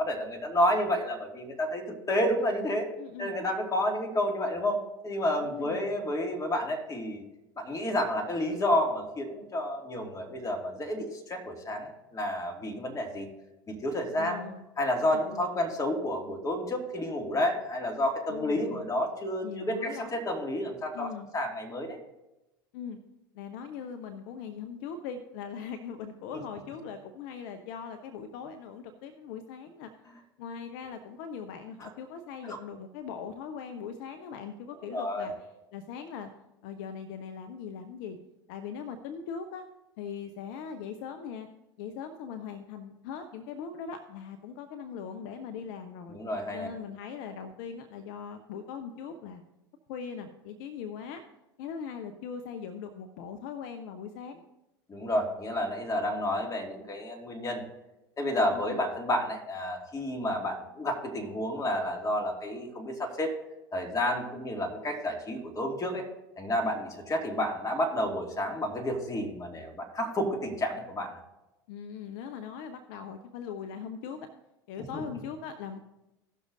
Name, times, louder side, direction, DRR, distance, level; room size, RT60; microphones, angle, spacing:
voice 1, 0.0-2.9 3.2-4.8 5.0-7.2 7.6-13.3 13.7-14.5 14.8-22.0 31.8-31.9 32.4-32.6 34.8-35.4 46.1-46.7 54.9-57.6 58.2-63.3 63.7-66.1 66.4-71.2 74.9-75.0, left 1 dB, 25° left, 2 dB, 2.3 m, -30 dB
voice 2, 3.0-3.4 5.4-5.8 14.2-14.6 15.1-15.4 18.3-18.9 19.4-20.2 20.9-21.3 22.7-23.0 23.3-29.9 30.4-36.3 36.6-38.2 38.5-39.7 40.0-41.5 41.8-46.2 46.5-49.4 49.9-51.2 51.6-54.4 58.5-58.8 71.7-74.3 74.7-75.8, left 6 dB, 60° left, 8 dB, 0.8 m, -40 dB
17.0 x 6.4 x 2.7 m, 0.96 s
hypercardioid pair, 80°, 12 cm